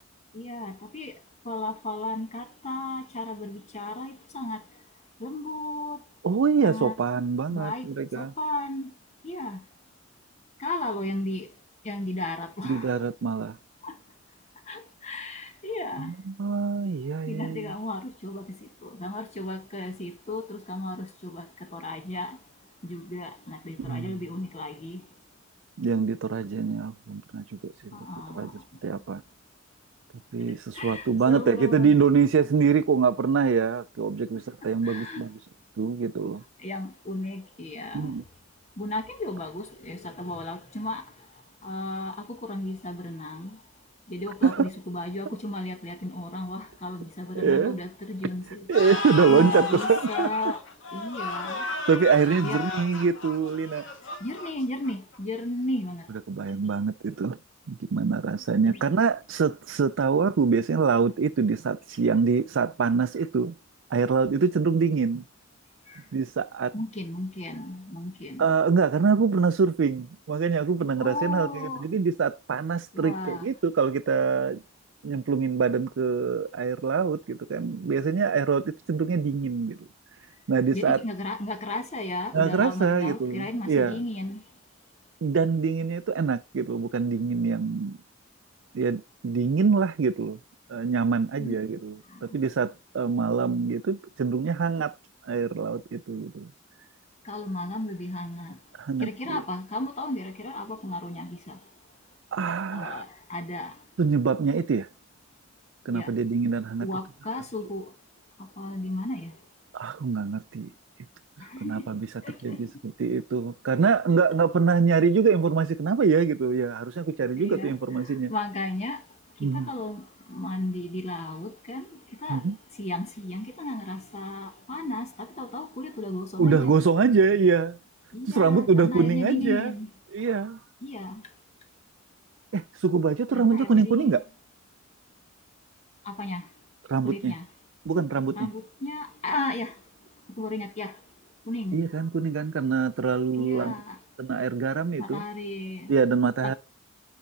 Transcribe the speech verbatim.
Iya, tapi pelafalan kata, cara berbicara itu sangat lembut, Oh iya, sangat sopan banget baik, mereka. sopan. Iya, kalah loh yang di yang di darat loh. Di darat malah. Iya, Oh iya iya nanti iya. kamu harus coba ke situ. Kamu harus coba ke situ, terus kamu harus coba ke Toraja juga. Nah, di Toraja Hmm. lebih unik lagi. Yang di Torajanya aku belum pernah juga sih lihat di Oh, Toraja seperti apa. Tapi sesuatu banget ya. Kita di seru. Indonesia sendiri kok nggak pernah ya ke objek wisata yang bagus-bagus itu gitu loh. Yang unik, iya. Hmm. Bunaken juga bagus, ya, wisata bawah laut. Cuma eh, aku kurang bisa berenang. Jadi waktu aku di Suku Bajo, aku cuma lihat-liatin orang. Wah, kalau bisa berenang Eh, udah terjun sih. eh, udah Aku loncat nggak tuh. bisa. Iya, Tapi airnya dia jernih gitu, Lina. jernih, jernih, jernih banget. Udah kebayang banget itu gimana rasanya. Karena set- setahu aku biasanya laut itu di saat siang, di saat panas itu, air laut itu cenderung dingin. Di saat Mungkin, mungkin, mungkin. Eh, enggak, karena aku pernah surfing. Makanya aku pernah ngerasain hal kayak gitu. Oh, Jadi di saat panas terik kayak wah, gitu, kalau kita nyemplungin badan ke air laut gitu kan, biasanya air laut itu cenderungnya dingin gitu. Nah di jadi saat nggak kera- nggak kerasa ya, nggak udah kerasa lama di laut, gitu, kirain masih iya. dingin. Dan dinginnya itu enak gitu, bukan dingin yang ya dingin lah gitu loh, Eh, nyaman aja gitu. Tapi di saat eh, malam gitu cenderungnya hangat air laut itu gitu, Kalau malam lebih hangat. hangat. Kira-kira Gitu. apa? Kamu tahu kira-kira apa pengaruhnya bisa? Ah, Eh, ada penyebabnya itu ya, kenapa ya, dia dingin dan hangat itu? uapkah suhu apa gimana ya? Aku nggak ngerti itu kenapa bisa terjadi seperti itu. Karena nggak nggak pernah nyari juga informasi kenapa ya gitu. Ya harusnya aku cari juga tuh Iya. informasinya. Makanya kita Mhm. kalau mandi di laut kan, kita Mhm. siang-siang kita nggak ngerasa panas, tapi tahu-tahu kulit udah gosong Udah aja. gosong aja, iya. Terus Iya, rambut udah karena kuning airnya aja. dingin. Iya. Iya, Eh, suku Bajo tuh karena rambutnya airnya kuning-kuning dingin. nggak? Apanya? Rambutnya. Kulitnya. Bukan rambutnya. Rambutnya, ah ya, aku baru ingat ya, kuning. Iya kan, kuning kan karena terlalu lama Iya, kena air garam itu. matahari. Iya, dan matahari.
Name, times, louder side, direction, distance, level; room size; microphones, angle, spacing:
voice 1, 0.3-1.1 1.4-4.6 5.2-6.0 6.6-6.9 7.5-7.9 8.2-8.9 9.2-9.6 10.6-11.5 11.8-13.0 13.8-13.9 14.7-16.1 17.3-22.4 22.8-25.0 27.9-28.5 30.7-32.0 34.8-35.3 36.6-38.2 38.8-41.0 41.6-43.6 44.1-48.7 49.3-50.6 50.9-51.7 52.4-52.6 54.2-56.1 58.6-59.0 65.9-66.0 66.7-68.5 71.0-71.9 72.9-73.5 80.7-84.4 91.4-91.6 92.1-92.2 97.2-98.6 99.0-101.6 102.4-103.8 105.9-106.1 106.8-107.8 108.4-109.4 111.4-111.9 112.2-112.6 117.4-119.0 119.4-122.5 122.8-126.7 128.1-129.9 130.8-131.2 133.3-134.2 136.0-136.5 137.0-137.5 138.3-139.8 140.4-141.0 141.5-141.8 143.4-144.0 145.0-145.9 146.4-146.6, left 1 dB, 35° left, 1.1 m, -34 dB
voice 2, 6.2-8.3 12.6-13.6 16.0-17.7 23.8-24.1 25.8-28.1 28.3-28.5 28.8-29.2 30.3-35.3 35.8-36.4 37.9-38.2 44.4-44.7 47.3-47.8 48.7-50.3 51.6-53.9 56.3-57.4 57.7-63.5 63.9-65.2 66.1-66.7 68.4-74.6 75.0-79.8 80.5-81.0 82.3-84.0 85.2-88.0 88.7-90.4 90.7-94.9 95.2-96.5 98.8-99.4 102.3-103.0 104.0-104.9 105.9-106.9 109.7-110.7 111.6-112.1 112.4-118.3 119.4-119.7 122.3-122.6 126.4-127.8 128.3-129.7 130.1-130.6 132.5-134.2 136.9-137.3 137.9-138.5 141.7-143.7 144.2-145.2 145.9-146.5, right 5 dB, 75° right, 0.4 m, -24 dB
sound 1, 48.7-55.2, left 3 dB, 75° left, 2.2 m, -33 dB
11.5 x 5.0 x 4.0 m
head